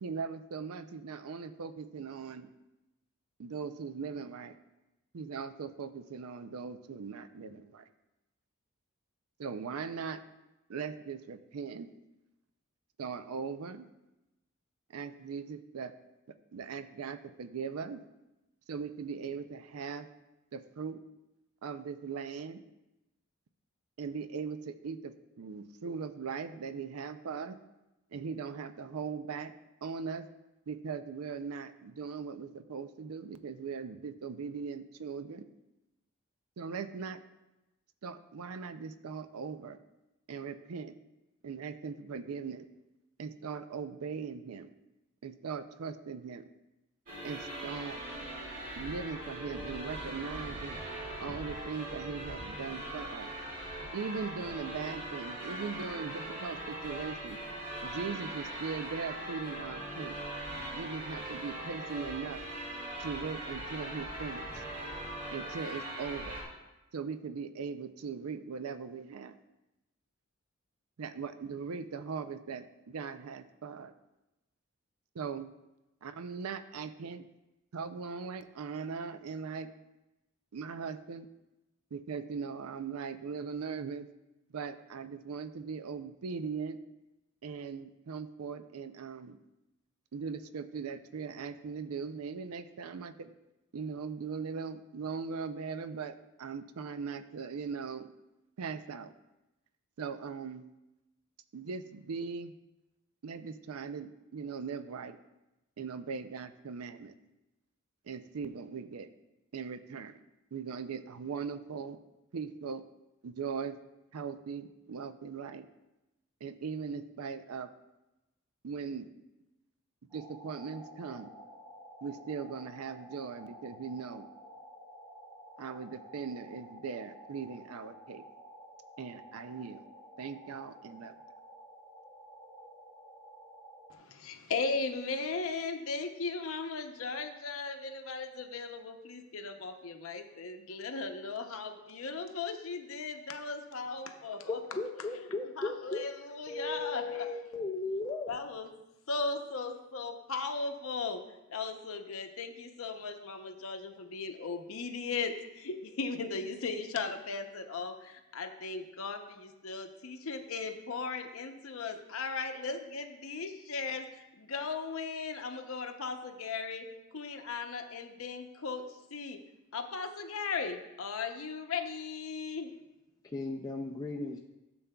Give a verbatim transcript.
He loves us so much. He's not only focusing on those who's living right. He's also focusing on those who are not living right. So why not let's just repent, start over, ask Jesus to, to ask God to forgive us, so we can be able to have the fruit of this land and be able to eat the fruit of life that He has for us, and He don't have to hold back on us because we're not doing what we're supposed to do, because we are disobedient children. So let's not start, why not just start over and repent and ask Him for forgiveness and start obeying Him and start trusting Him and start living for Him and recognizing all the things that He has done for us. Even during the bad things, even during difficult situations, Jesus is still there pleading our case. We just have to be patient enough to wait until He finishes, until it's over, so we can be able to reap whatever we have. That what to reap the harvest that God has for us. So I'm not, I can't talk long like Anna and like my husband, because, you know, I'm like a little nervous, but I just wanted to be obedient and come forth and um do the scripture that Tria asked me to do. Maybe next time I could, you know, do a little longer or better, but I'm trying not to, you know, pass out. So um just be, let's just try to, you know, live right and obey God's commandments and see what we get in return. We're going to get a wonderful, peaceful, joyous, healthy, wealthy life. And even in spite of when disappointments come, we're still going to have joy because we know our defender is there pleading our case. And I yield. Thank y'all and love y'all. Amen. Thank you, Mama Georgia. If anybody's available, please get up off your mic and let her know how beautiful she did. That was powerful. Hallelujah. That was so, so, so powerful. That was so good. Thank you so much, Mama Georgia, for being obedient. Even though you say you're trying to pass it off, I thank God for you still teaching and pouring into us. All right, let's get these shares going. I'm going to go with Apostle Gary, Queen Anna, and then Coach C. Apostle Gary, are you ready? Kingdom greetings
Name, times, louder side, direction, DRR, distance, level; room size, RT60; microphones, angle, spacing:
voice 1, 0.0-2.5 3.4-4.5 5.1-7.8 9.4-10.2 10.7-11.9 13.0-13.9 14.9-15.9 16.5-18.0 18.7-20.1 20.5-21.0 21.6-22.6 24.0-27.6 28.1-29.5 29.8-30.3 30.7-35.4 36.6-37.2 38.0-39.8 40.3-40.9 41.4-42.7 43.2-44.7 45.2-46.5 47.2-48.0 48.8-50.8 51.2-53.3 53.9-57.4 57.8-60.2 60.7-62.4 63.0-64.6 65.3-66.4 66.9-69.3 71.0-73.9 75.1-75.5 76.0-77.2 77.7-79.7 80.5-81.3 81.9-84.1 84.5-86.8 87.4-89.4 90.1-93.3 93.7-98.1 98.6-99.1 100.0-100.6 101.5-102.5 103.2-105.2 105.8-107.1 108.1-109.1 109.5-110.2 110.5-112.0 112.3-112.8 113.2-113.8 114.1-115.7 116.4-117.7 118.6-119.1 120.1-121.3 122.0-124.3 125.6-128.2 129.0-129.8 130.2-131.1, right 5 dB, 80° right, 11 dB, 0.5 m, -39 dB
sound 1, 47.1-66.4, right 1 dB, 40° right, 1.8 m, -41 dB
sound 2, 120.1-134.0, equal, 15° right, 2.9 m, -52 dB
voice 2, 133.9-147.3 148.3-148.7 149.1-151.2 151.5-169.4 169.7-172.7, left 4 dB, 70° left, 6 dB, 0.7 m, -37 dB
voice 3, 144.5-146.0 146.5-148.4 173.2-174.4, left 3 dB, 15° left, 0 dB, 0.4 m, -36 dB
12.5 x 7.0 x 2.3 m, 0.97 s
head